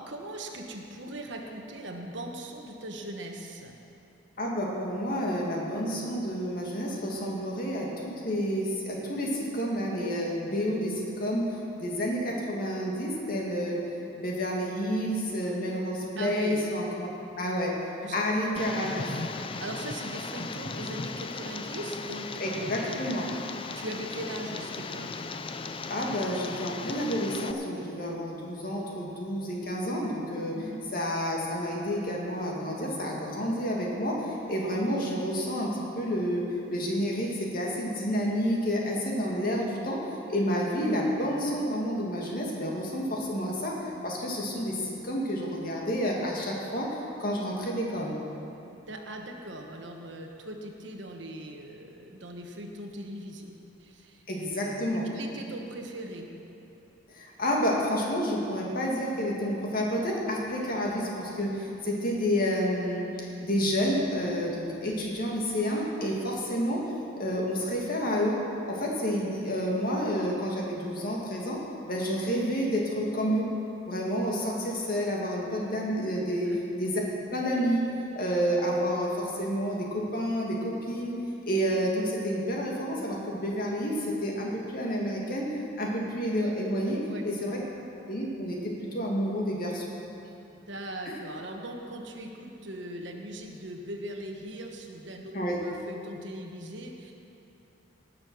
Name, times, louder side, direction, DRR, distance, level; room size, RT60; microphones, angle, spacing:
voice 1, 0.1-3.8 16.2-16.7 18.0-18.1 19.6-23.0 23.7-25.4 30.5-30.8 48.9-54.2 54.9-56.3 76.4-76.6 87.0-87.4 90.7-95.3 95.6-97.1, right 1 dB, 65° right, 2 dB, 1.3 m, -39 dB
voice 2, 4.4-11.4 11.8-13.8 14.2-17.1 17.4-17.7 18.1-19.1 22.4-23.3 25.9-30.6 30.9-34.2 34.5-40.0 40.3-43.7 44.0-46.9 47.2-48.2 54.3-55.0 57.1-66.8 67.2-68.4 68.7-71.6 71.9-73.5 73.9-76.5 76.7-77.0 77.3-77.8 78.2-81.2 81.5-85.5 85.8-87.0 87.4-87.6 88.1-88.6 88.9-89.8 95.3-95.6, equal, 45° left, -2 dB, 2.2 m, -29 dB
Tick, 18.6-27.5, left 4 dB, 25° left, 0.4 m, -37 dB
18.5 x 6.8 x 6.2 m, 2.8 s
head